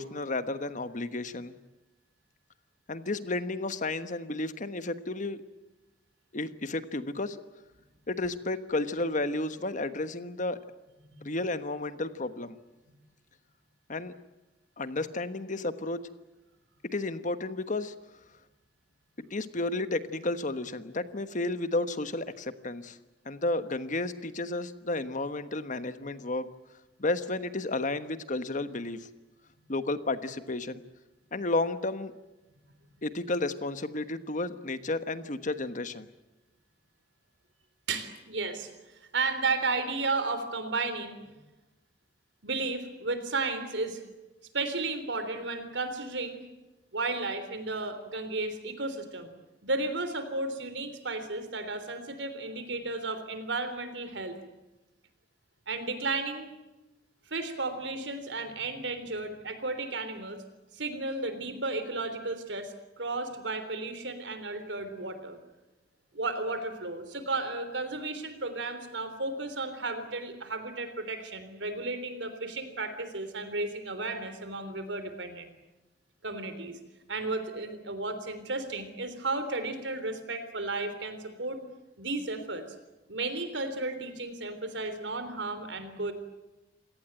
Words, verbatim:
rather than obligation. And this blending of science and belief can effectively e- effective because it respects cultural values while addressing the real environmental problem. And understanding this approach, it is important because it is purely technical solution that may fail without social acceptance. And the Ganges teaches us the environmental management work best when it is aligned with cultural belief, local participation, and long-term ethical responsibility towards nature and future generation. Yes, and that idea of combining belief with science is especially important when considering wildlife in the Ganges ecosystem. The river supports unique species that are sensitive indicators of environmental health, and declining fish populations and endangered aquatic animals signal the deeper ecological stress caused by pollution and altered water wa- water flow. So, co- uh, conservation programs now focus on habitat, habitat protection, regulating the fishing practices, and raising awareness among river dependent communities. And what's, in, what's interesting is how traditional respect for life can support these efforts. Many cultural teachings emphasize non harm and coexistence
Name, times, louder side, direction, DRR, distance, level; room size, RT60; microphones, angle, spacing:
voice 1, 0.0-1.6 2.9-5.4 6.3-7.4 8.1-10.6 11.2-12.5 13.9-14.1 14.8-16.0 16.8-17.9 19.2-23.0 23.2-26.5 27.0-29.1 29.7-30.8 31.3-32.1 33.0-36.1, left 2 dB, 45° left, 11 dB, 1.3 m, -32 dB
voice 2, 37.9-38.7 39.1-41.4 42.4-44.0 44.5-46.4 46.9-49.4 49.6-54.4 55.7-56.5 57.3-60.4 60.7-65.4 66.1-75.5 76.2-76.8 77.1-81.6 82.0-82.7 83.1-86.1, right 3 dB, 80° right, 10 dB, 3.6 m, -33 dB
27.5 x 18.0 x 9.0 m, 1.1 s
head